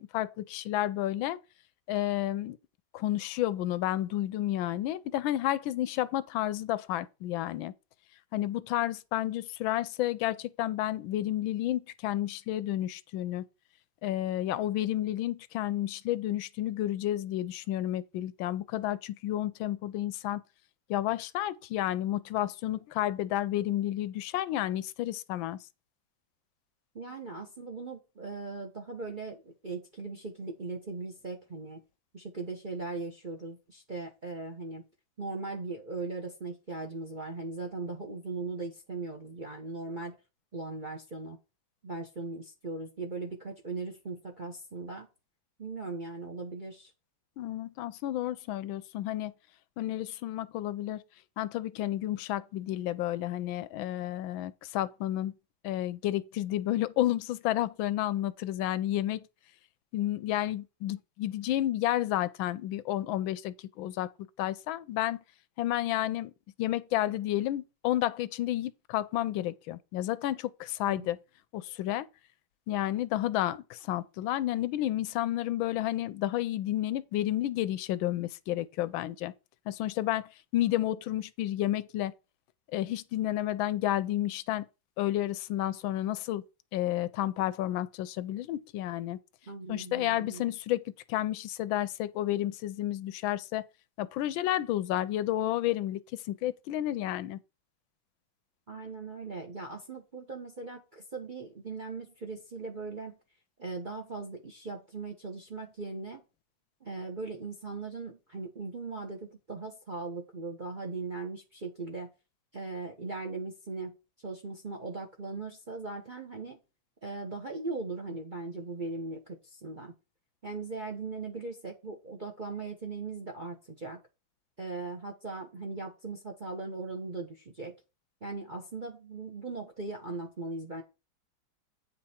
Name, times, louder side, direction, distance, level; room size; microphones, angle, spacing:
voice 1, 0.0-1.4 1.9-2.6 2.9-7.7 8.3-13.5 14.0-20.4 20.9-25.6 47.4-49.3 49.8-51.0 51.4-55.3 55.6-59.3 59.9-64.1 64.4-65.2 65.6-66.3 66.6-71.2 71.5-72.1 72.7-79.3 79.7-82.1 82.7-84.7 85.0-86.4 86.7-89.2 89.7-93.6 94.0-97.4, left 13 dB, 80° left, 1.3 m, -31 dB
voice 2, 26.9-31.8 32.1-34.8 35.2-40.2 40.5-41.4 41.8-45.1 45.6-46.9 70.8-71.1 89.5-90.5 98.7-103.2 103.6-106.2 106.8-112.1 112.5-113.9 114.2-116.6 117.0-119.9 120.4-124.0 124.6-127.7 128.2-130.8, right 3 dB, 35° right, 0.8 m, -39 dB
8.8 x 5.2 x 4.3 m
omnidirectional pair, 2.2 m